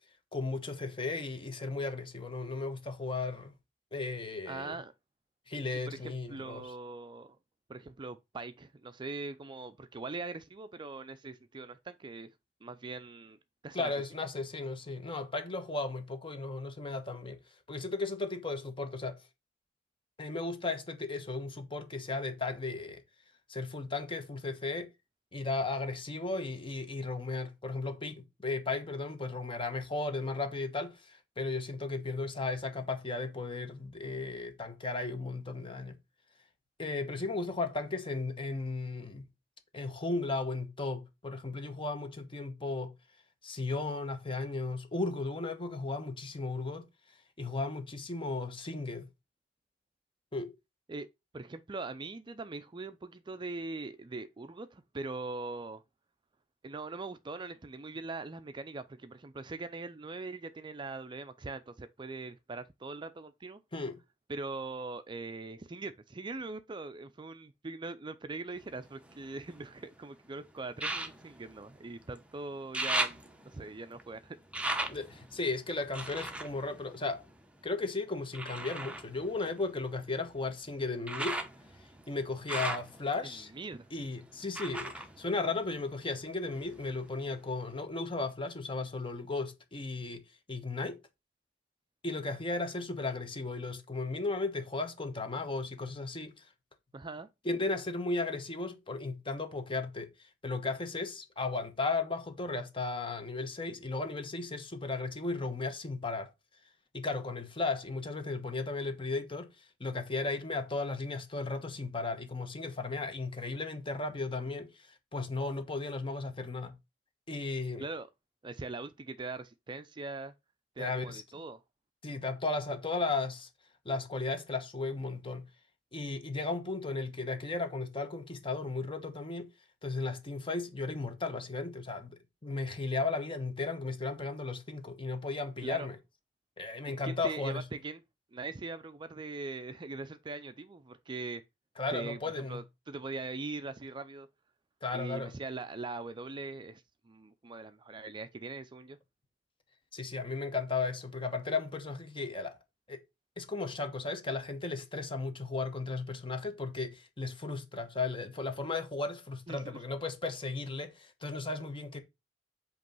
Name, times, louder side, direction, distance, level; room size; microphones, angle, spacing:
voice 1, 0.3-3.5 3.9-4.8 5.5-6.7 13.7-17.4 17.7-19.2 20.2-23.0 23.5-24.9 25.3-35.9 36.8-39.2 39.7-42.9 43.4-46.9 47.4-49.1 50.3-50.5 63.7-64.0 74.9-77.3 77.6-81.4 82.1-83.5 83.9-91.0 92.0-96.5 97.4-106.3 106.9-109.5 109.8-116.7 117.3-117.8 120.8-121.2 122.0-123.5 123.8-125.4 125.9-129.5 129.8-136.0 136.6-137.6 141.8-142.6 144.8-145.3 149.9-152.6 152.9-153.0 153.4-162.0, left 3 dB, 30° left, 1.1 m, -35 dB
voice 2, 4.5-4.9 5.9-7.4 7.7-12.3 12.6-13.4 13.6-13.9 50.9-51.1 51.3-55.8 56.6-63.6 64.3-74.4 83.2-83.9 96.9-97.3 117.8-118.1 118.4-120.3 120.8-121.6 135.6-135.9 136.8-138.0 138.3-141.4 141.9-144.3 144.9-149.0 159.5-159.8, right 3 dB, 25° right, 0.4 m, -41 dB
sound 1, 68.6-69.9 70.7-72.3 72.5-77.7 78.3-86.2 86.5-87.3 87.8-87.9, right 2 dB, 5° right, 0.9 m, -38 dB
7.9 x 3.1 x 5.4 m
head